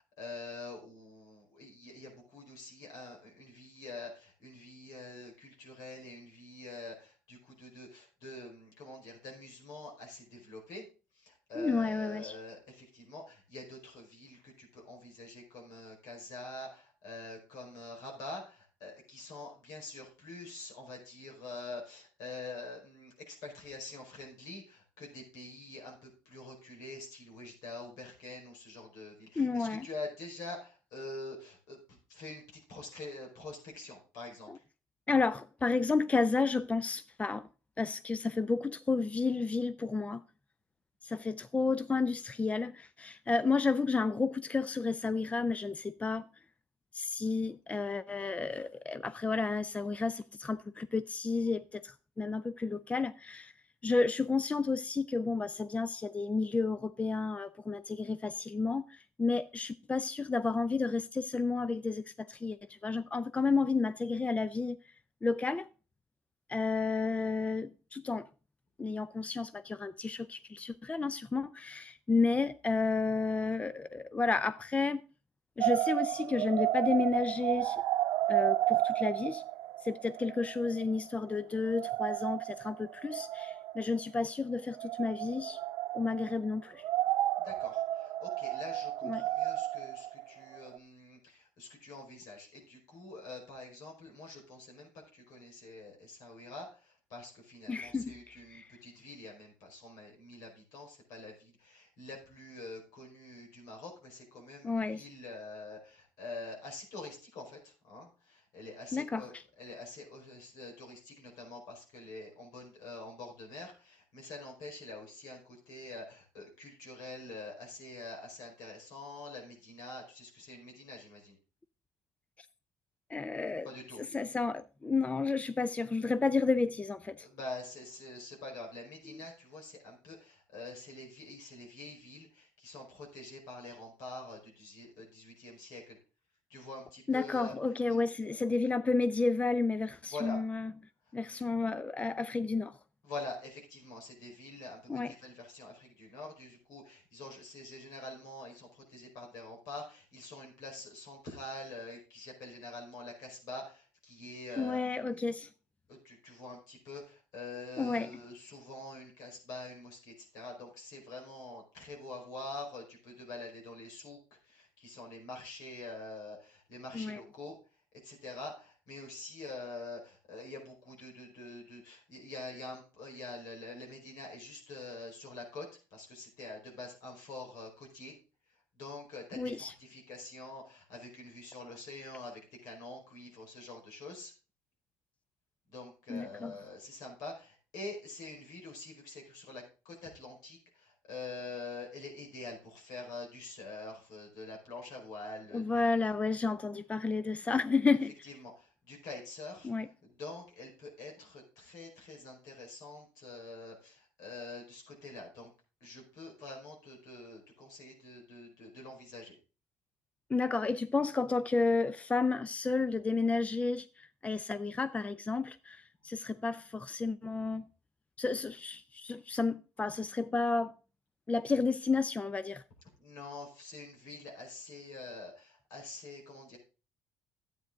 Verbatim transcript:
euh, où il y, a il y a beaucoup aussi un- une vie, euh, une vie euh, culturelle et une vie euh, du coup de, de, de, comment dire, d'amusement assez développée. Ouais, ouais, ouais. Euh, effectivement, il y a d'autres villes que tu peux envisager comme euh, Casa, euh, comme euh, Rabat, euh, qui sont bien sûr plus, on va dire, euh, euh, expatriation friendly que des pays un peu plus reculés, style Oujda ou Berken ou ce genre de ville. Est-ce que Ouais. tu as déjà euh, euh, fait une petite proscré- euh, prospection, par exemple? Alors, par exemple, Casa, je pense pas, parce que ça fait beaucoup trop ville-ville pour moi. Ça fait trop, trop industriel. Euh, moi, j'avoue que j'ai un gros coup de cœur sur Essaouira, mais je ne sais pas si. Euh, après, voilà, Essaouira, c'est peut-être un peu plus petit et peut-être même un peu plus local. Je, je suis consciente aussi que bon, bah, c'est bien s'il y a des milieux européens euh, pour m'intégrer facilement, mais je suis pas sûre d'avoir envie de rester seulement avec des expatriés. Tu vois, j'ai en- quand même envie de m'intégrer à la vie locale, euh, tout en ayant conscience bah, qu'il y aura un petit choc culturel, hein, sûrement. Mais euh, voilà, après, je sais aussi que je ne vais pas déménager euh, pour toute la vie. C'est peut-être quelque chose, une histoire de deux, trois ans, peut-être un peu plus. Mais je ne suis pas sûre de faire toute ma vie au Maghreb non plus. D'accord. Ok, là je Ouais. comprends mieux ce que, ce que tu, euh, ce que tu envisages. Et du coup, euh, par exemple, moi je pensais même pas que tu connaissais Essaouira, parce que finalement c'est une petite ville, il y a même pas cent mille habitants, c'est pas la ville la plus euh, connue du Maroc, mais c'est quand même une Ouais. ville euh, euh, assez touristique en fait, hein. Elle est assez, co- D'accord. elle est assez euh, touristique, notamment parce qu'elle est en, bonne- euh, en bord de mer, mais ça n'empêche, elle a aussi un côté euh, euh, culturel euh, assez, euh, assez intéressant. La Médina, tu sais ce que c'est une Médina, j'imagine? Euh, Pas du tout. ça, ça- non, je, je suis pas sûre. Je voudrais pas dire de bêtises en fait. Bah, c'est c'est- c'est pas grave. La Médina, tu vois, c'est un peu, euh, c'est les vieilles, c'est les vieilles villes qui sont protégées par les remparts euh, du dix-huitième siècle. Tu vois un petit peu, euh, D'accord, ok, ouais, c'est c'est des villes un peu médiévales, mais voilà. version, euh, version euh, Afrique du Nord. Voilà, effectivement, c'est des villes un peu Ouais, médiévales version Afrique du Nord. Du coup, ils ont, c'est c'est généralement, ils sont protégés par des remparts. Ils sont une place centrale euh, qui s'appelle généralement la Casbah, qui est, euh, ouais, ok, euh, tu, tu vois un petit peu, ouais, euh, souvent une Casbah, une mosquée, et cetera. Donc c'est vraiment très beau à voir. Euh, Tu peux te balader dans les souks, qui sont les marchés, euh, les marchés ouais. locaux, et cetera. Mais aussi, euh, euh, il y a beaucoup de, de, de, de- il y a, il y a, un- il y a la, la- la Médina est juste euh, sur la côte, parce que c'était euh, de base un fort euh, côtier. Donc, tu as des Oui, fortifications avec une vue sur l'océan, avec des canons, cuivre, ce genre de choses. Donc, d'accord. euh, c'est sympa. Et c'est une ville aussi, vu que c'est sur la côte atlantique, euh, elle est idéale pour faire euh, du surf, euh, de la planche à voile, Voilà, ouais, j'ai entendu parler de ça. effectivement, du kitesurf. Ouais, Donc, elle peut être très, très intéressante euh, euh, de ce côté-là. Donc, je peux vraiment te, te- te conseiller de, de- de- de l'envisager. d'accord. Et tu penses qu'en tant que femme seule, de déménager à Essaouira, par exemple, ce serait pas forcément, ce, ce, ce- ça me- enfin, ce serait pas la pire destination, on va dire. Non, c'est une ville assez, euh, assez, comment dire,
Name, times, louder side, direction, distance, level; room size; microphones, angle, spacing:
voice 1, 0.0-10.9 11.1-34.6 87.4-121.4 123.6-124.0 127.2-136.0 136.5-137.5 137.9-138.0 140.1-140.4 141.1-141.5 143.0-155.0 155.9-167.6 168.0-178.2 178.8-184.3 185.7-195.8 198.2-205.5 205.8-209.4 223.0-226.6, left 2 dB, 75° left, 4.8 m, -46 dB
voice 2, 11.6-12.4 29.4-29.9 34.5-34.6 35.1-37.5 37.8-40.2 41.0-46.2 46.9-53.5 53.8-62.6 62.8-64.8 65.2-65.7 66.5-68.3 68.8-75.0 75.6-77.8 78.3-79.4 79.8-85.6 85.9-86.8 89.0-89.2 97.7-98.7 104.6-105.0 108.9-109.4 123.1-123.7 124.0-127.3 129.1-129.2 137.1-140.7 141.1-142.8 144.9-145.1 154.6-155.5 157.8-158.1 166.9-167.2 179.4-179.7 186.1-186.5 195.5-198.1 199.6-199.9 210.3-217.6 218.2-220.7 221.3-222.6, left 4 dB, 20° left, 0.5 m, -31 dB
sound 1, 75.6-81.0 81.2-81.4 81.7-84.0 84.7-86.5 86.8-90.8, right 15 dB, 75° right, 0.7 m, -32 dB
12.0 x 8.9 x 3.7 m
supercardioid pair, 75°, 6 cm